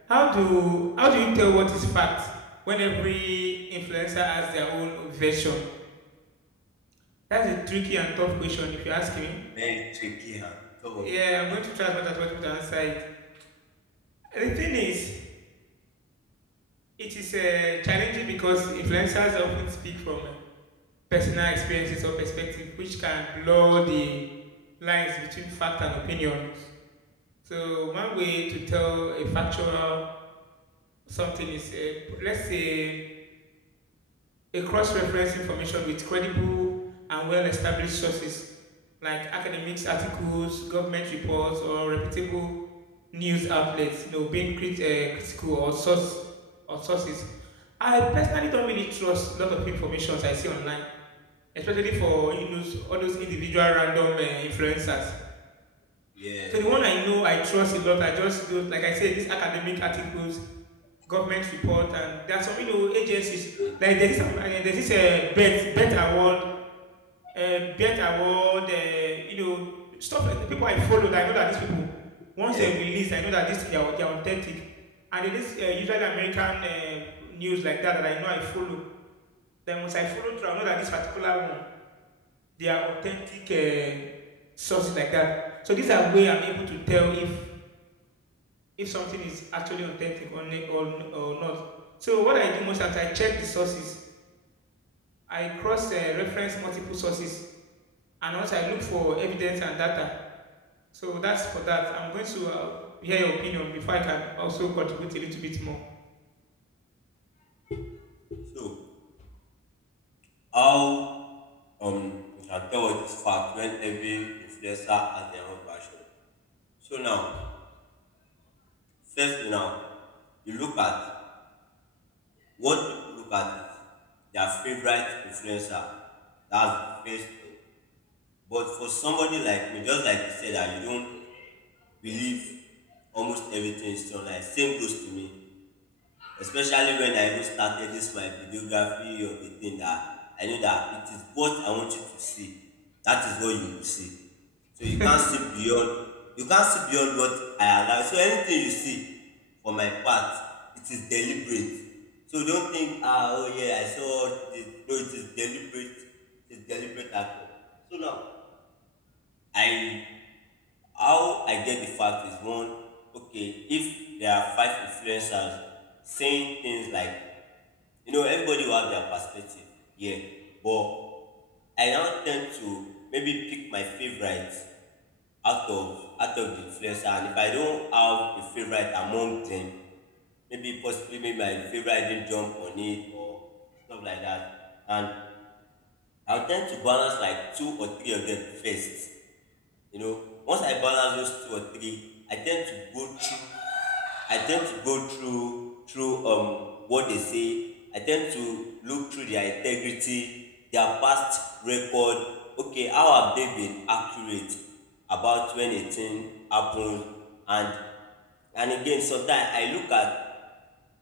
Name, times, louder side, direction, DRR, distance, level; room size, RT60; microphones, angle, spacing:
voice 1, 0.1-2.3 2.7-5.6 7.3-9.4 11.0-13.0 14.3-15.1 17.0-20.3 21.1-24.2 24.8-26.5 27.5-30.0 31.1-33.0 34.5-36.7 37.1-38.4 39.0-42.5 43.1-46.2 46.7-47.2 47.8-50.8 51.6-55.1 56.5-60.4 61.1-63.5 63.8-66.4 67.3-69.7 70.0-71.8 72.4-74.4 75.1-78.8 79.7-81.6 82.6-84.0 84.6-85.3 85.6-87.4 88.8-91.5 92.0-93.9 95.3-97.4 98.2-100.1 101.0-105.8 144.8-145.1, right 2 dB, 60° right, 3 dB, 0.6 m, -26 dB
voice 2, 9.6-11.1 56.2-56.9 62.6-62.7 63.6-63.8 67.2-67.3 72.5-72.7 107.7-107.8 108.5-108.7 110.5-111.0 111.8-112.2 112.5-115.9 116.9-117.4 119.2-119.7 120.5-120.9 122.6-123.5 124.3-125.9 126.5-126.7 127.0-127.5 128.5-131.5 132.0-132.5 133.1-135.3 136.2-140.0 140.4-142.5 143.0-144.1 144.8-145.9 146.4-147.3 147.6-149.0 149.6-150.2 150.9-151.7 152.3-155.9 156.5-157.5 157.9-158.2 159.5-160.0 160.9-162.7 163.3-163.9 164.2-165.5 166.1-167.1 168.1-169.4 170.0-170.2 170.6-170.9 171.8-172.8 173.1-174.4 175.4-175.9 176.2-179.7 180.5-183.4 183.9-184.4 184.9-185.1 186.3-188.9 189.9-190.2 190.5-192.0 192.3-195.5 195.9-196.6 196.9-197.6 197.9-200.3 200.7-202.2 202.6-204.4 205.1-207.0 207.5-207.7 208.5-210.1, left 4 dB, 35° left, 4 dB, 0.4 m, -27 dB
5.7 x 2.0 x 3.6 m, 1.3 s
head